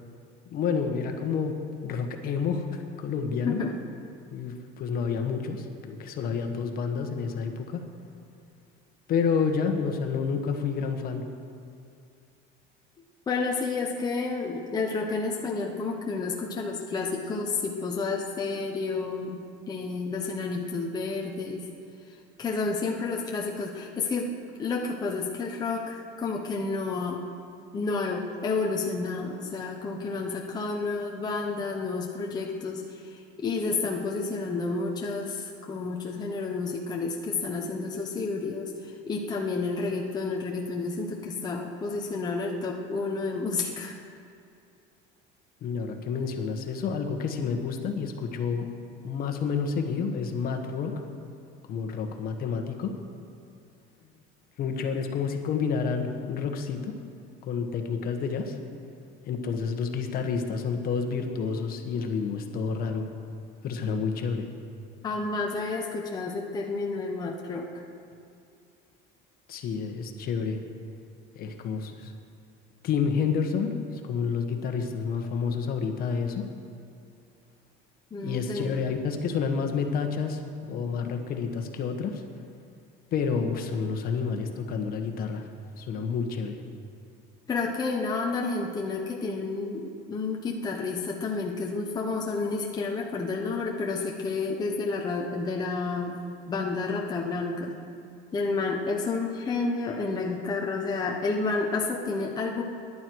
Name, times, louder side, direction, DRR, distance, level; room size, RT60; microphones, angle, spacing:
voice 1, 0.5-1.5 1.8-3.6 4.3-7.8 9.1-11.2 45.6-48.7 49.0-50.9 51.7-52.9 54.6-56.9 57.4-58.6 59.2-63.1 63.6-64.5 69.5-70.6 71.3-72.1 72.8-73.7 74.0-76.5 78.2-82.2 83.1-85.5 85.8-86.6, left 5 dB, 45° left, 4 dB, 1.4 m, -29 dB
voice 2, 13.3-21.7 22.4-24.3 24.6-27.2 27.7-43.9 65.0-67.7 78.1-78.8 87.5-96.2 96.5-97.8 98.3-102.6, left 3 dB, 20° left, -1 dB, 1.0 m, -30 dB
22.5 x 11.0 x 4.7 m, 2.4 s
cardioid pair, 160°, 21 cm